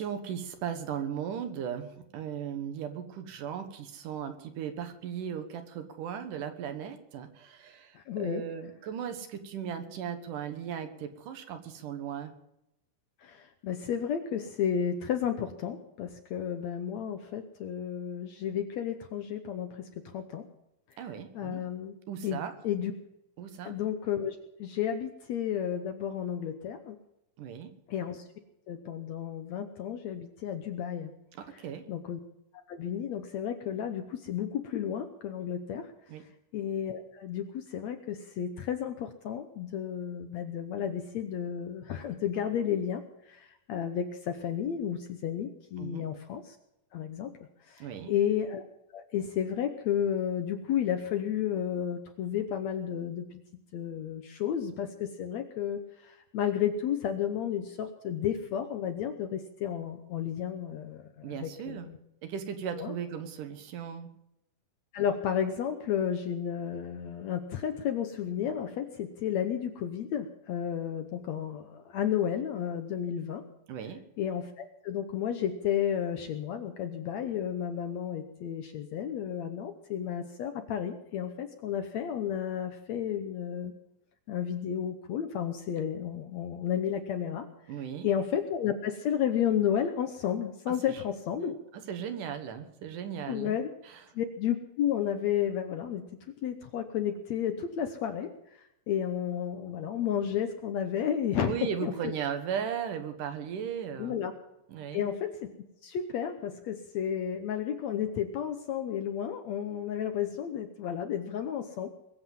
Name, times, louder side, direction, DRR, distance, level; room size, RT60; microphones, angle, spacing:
voice 1, 0.0-12.3 21.0-21.6 22.1-22.5 23.4-23.8 27.4-27.7 31.4-31.9 36.1-36.3 45.8-46.1 47.8-48.1 61.2-61.9 62.2-64.1 73.7-74.1 87.7-88.1 90.9-91.0 91.7-93.5 93.8-94.0 101.4-104.2 104.7-105.1, right 8 dB, 70° right, 8 dB, 2.7 m, -37 dB
voice 2, 8.0-8.5 13.2-20.5 21.3-21.9 22.2-22.4 22.6-22.9 23.6-27.0 27.9-28.2 28.7-31.1 31.5-31.6 31.9-32.2 32.7-35.9 36.5-46.6 46.9-47.3 47.7-48.6 48.9-53.4 53.7-62.0 62.8-62.9 64.9-73.4 74.2-83.7 84.3-87.5 88.0-91.6 93.3-93.7 94.2-96.1 96.4-98.3 98.9-102.1 104.0-104.3 104.9-105.5 105.8-111.9, left 9 dB, 70° left, 7 dB, 1.8 m, -32 dB
21.5 x 7.9 x 7.5 m, 0.84 s
omnidirectional pair, 4.0 m